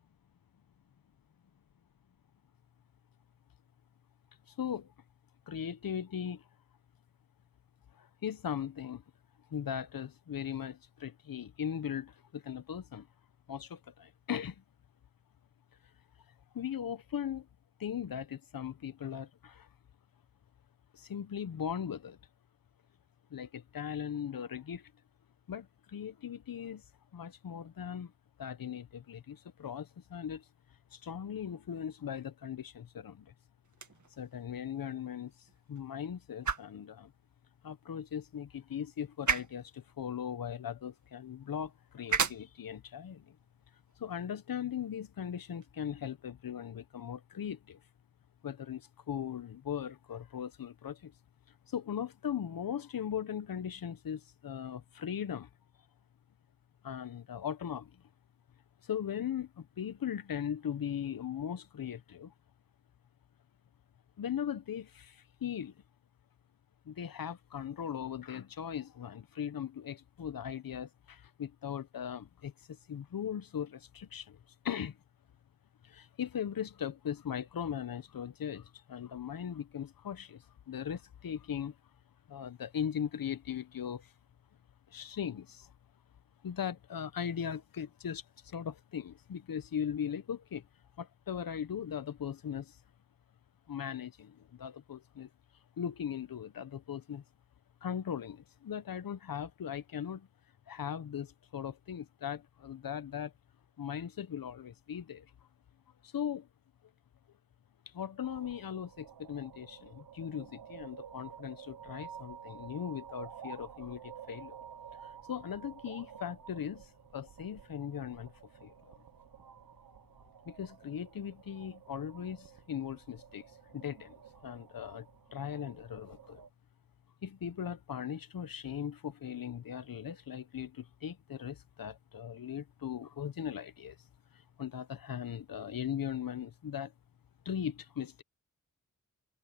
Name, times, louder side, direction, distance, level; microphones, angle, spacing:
voice 1, 4.6-4.9 5.5-6.4 8.0-9.0 9.5-13.1 13.5-14.6 16.5-17.5 17.8-19.7 20.9-22.2 23.3-24.9 25.5-26.8 27.1-28.1 28.4-30.4 30.9-33.3 34.2-35.3 35.7-37.1 37.6-43.4 44.0-47.8 48.4-51.1 51.7-55.5 56.8-58.0 58.8-62.3 64.2-65.7 66.9-74.4 74.6-75.0 75.8-81.7 82.3-84.1 84.9-85.7 86.4-90.7 91.0-92.8 93.7-95.3 95.8-97.2 97.8-100.3 100.7-103.3 103.8-105.3 106.0-106.5 107.9-114.6 115.0-116.8 117.1-118.3 118.6-118.9 120.4-123.4 123.7-126.4 127.2-134.0 134.6-136.9 137.4-138.2, left 8 dB, 75° left, 1.1 m, -39 dB
sound 1, 33.6-45.7, right 5 dB, 55° right, 2.0 m, -40 dB
sound 2, 108.2-126.5, right 8 dB, 75° right, 1.3 m, -51 dB
cardioid pair, 80°, 35 cm